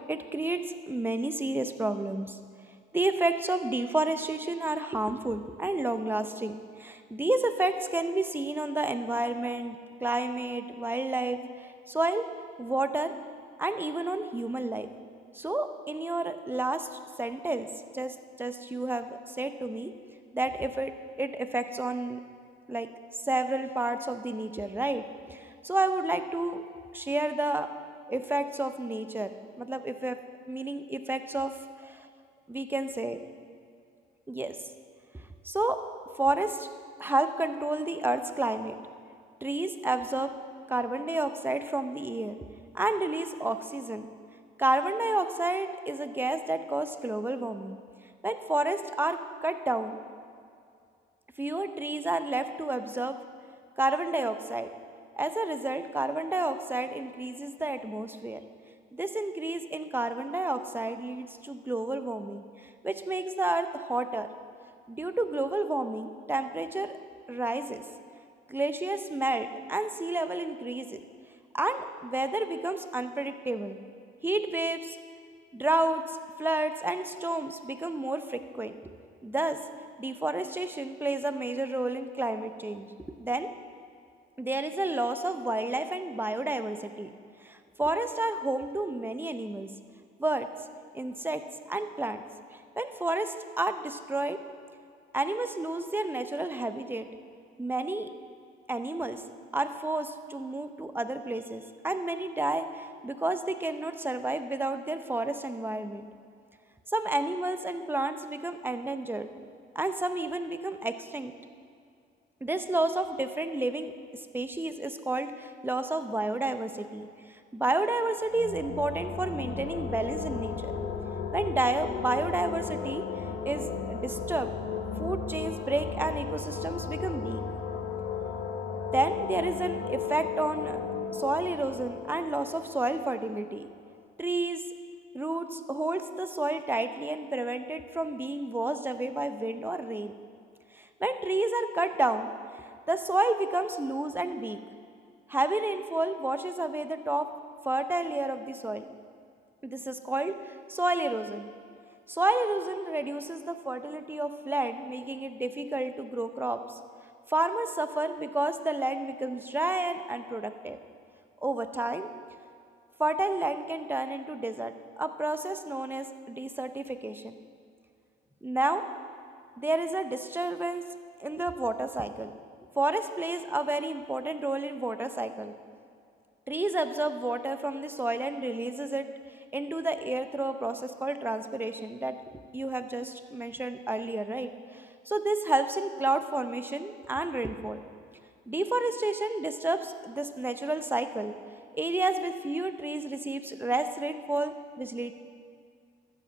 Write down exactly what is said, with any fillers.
it creates many serious problems. The effects of deforestation are harmful and long lasting. These effects can be seen on the environment, climate, wildlife, soil, water, and even on human life. So, in your last sentence, just just you have said to me that if it, it affects on like several parts of the nature, right? So, I would like to share the effects of nature, matlab effect, meaning effects of, we can say, yes. So, forests help control the earth's climate. Trees absorb carbon dioxide from the air and release oxygen. Carbon dioxide is a gas that causes global warming. When forests are cut down, fewer trees are left to absorb carbon dioxide. As a result, carbon dioxide increases the atmosphere. This increase in carbon dioxide leads to global warming, which makes the earth hotter. Due to global warming, temperature rises, glaciers melt, and sea level increases, and weather becomes unpredictable. Heat waves, droughts, floods, and storms become more frequent. Thus, deforestation plays a major role in climate change. Then, there is a loss of wildlife and biodiversity. Forests are home to many animals, birds, insects, and plants. When forests are destroyed, animals lose their natural habitat. Many animals are forced to move to other places, and many die because they cannot survive without their forest environment. Some animals and plants become endangered, and some even become extinct. This loss of different living species is called loss of biodiversity. Biodiversity is important for maintaining balance in nature. When di- biodiversity is disturbed, food chains break and ecosystems become weak. Then there is an effect on soil erosion and loss of soil fertility. Trees, roots holds the soil tightly and prevent it from being washed away by wind or rain. When trees are cut down, the soil becomes loose and weak. Heavy rainfall washes away the top fertile layer of the soil. This is called soil erosion. Soil erosion reduces the fertility of land, making it difficult to grow crops. Farmers suffer because the land becomes dry and unproductive. Over time, fertile land can turn into desert, a process known as desertification. Now, there is a disturbance in the water cycle. Forest plays a very important role in water cycle. Trees absorb water from the soil and releases it into the air through a process called transpiration that you have just mentioned earlier, right? So this helps in cloud formation and rainfall. Deforestation disturbs this natural cycle. Areas with fewer trees receives less rainfall, which lead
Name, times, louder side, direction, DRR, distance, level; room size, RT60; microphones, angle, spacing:
voice 1, 0.1-2.4 2.9-12.3 12.6-13.1 13.6-14.9 15.3-17.7 17.9-19.9 20.3-22.2 22.7-22.9 23.2-26.6 26.9-27.7 28.1-29.3 29.6-30.2 30.5-31.6 32.5-33.2 34.3-34.6 35.1-35.8 36.2-36.7 37.0-38.8 39.4-40.3 40.7-42.3 42.7-44.1 44.6-47.8 48.2-50.0 51.4-53.2 53.8-54.7 55.2-58.4 58.9-64.3 64.9-67.0 67.3-67.8 68.5-71.0 71.5-73.8 74.2-75.0 75.5-78.9 79.2-79.6 80.0-82.9 83.2-83.5 84.4-87.1 87.4-89.7 90.2-90.5 90.9-91.4 91.7-92.2 92.5-94.4 95.1-97.1 97.6-98.1 98.7-99.2 99.5-106.0 106.9-109.3 109.7-111.3 112.4-120.7 121.3-124.5 125.0-127.4 128.9-130.8 131.1-133.7 134.2-134.6 135.1-140.2 140.7-144.6 145.3-147.3 147.6-148.8 149.6-151.5 152.1-156.8 157.3-160.8 161.4-162.1 163.0-167.4 168.4-168.8 169.6-170.9 171.2-172.3 172.8-175.5 176.5-187.8 188.5-191.3 191.7-195.1, right 2 dB, 10° right, 9 dB, 0.6 m, -30 dB
sound 1, 118.2-133.7, left 6 dB, 75° left, 1.0 m, -35 dB
13.0 x 4.9 x 7.2 m, 2.3 s
cardioid pair, 90°, 20 cm